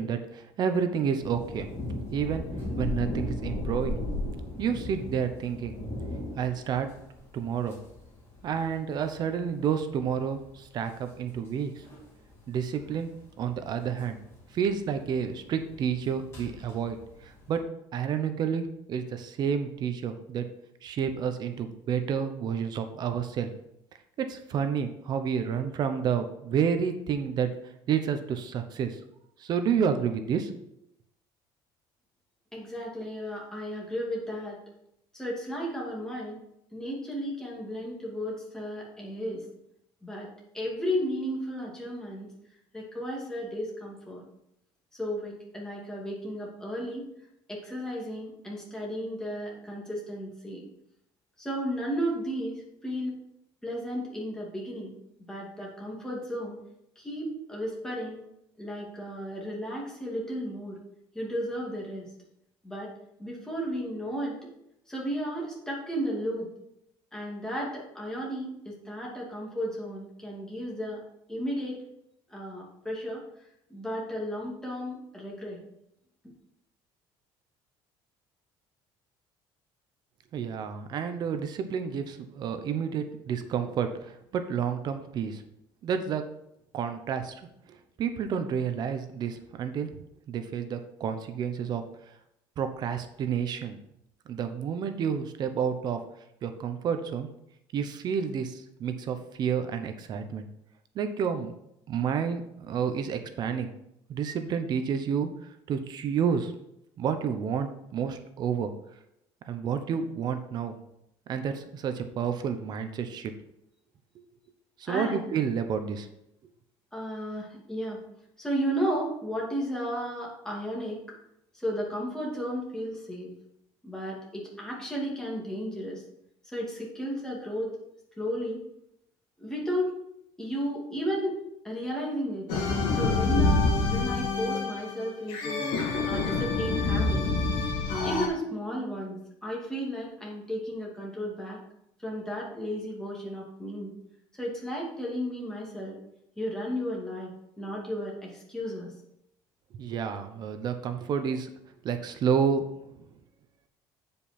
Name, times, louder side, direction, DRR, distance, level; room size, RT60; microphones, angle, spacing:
voice 1, 0.0-1.7 2.1-2.4 2.8-4.0 4.6-5.8 6.4-6.9 7.3-7.8 8.4-11.8 12.5-14.2 14.5-17.0 17.2-17.6 17.9-20.5 20.8-23.5 24.2-27.5 27.9-29.0 29.4-30.5 80.3-85.4 85.8-86.2 86.7-87.3 88.0-89.9 90.3-91.8 92.6-93.8 94.3-96.0 96.4-97.3 97.7-100.5 100.9-101.5 101.9-103.7 104.1-105.3 105.7-106.5 107.0-108.7 109.5-110.8 111.3-113.3 114.8-116.1 149.7-151.5 151.8-152.7, right 7 dB, 45° right, 8 dB, 0.8 m, -30 dB
sound 1, 1.2-17.6, left 2 dB, 25° left, 2.8 m, -38 dB
voice 2, 32.5-34.6 35.1-36.4 36.7-39.4 40.0-40.3 40.5-42.3 42.7-44.2 44.9-47.1 47.5-50.6 51.4-53.1 53.6-54.9 55.3-56.6 57.0-58.2 58.6-60.8 61.1-62.1 62.6-62.9 63.2-64.5 64.9-66.5 67.1-71.0 71.3-71.9 72.3-73.2 73.7-75.6 114.9-115.3 116.9-118.0 118.4-121.0 121.5-123.3 123.8-126.0 126.5-127.7 128.2-128.6 129.4-129.9 130.4-131.4 131.6-132.5 132.9-135.7 136.0-137.3 138.0-141.6 142.0-143.9 144.4-146.0 146.4-148.9, equal, 5° left, -3 dB, 2.5 m, -34 dB
sound 2, 132.5-138.3, left 3 dB, 80° left, 2.0 m, -27 dB
8.9 x 5.3 x 4.4 m, 0.80 s
cardioid pair, 140°, 10 cm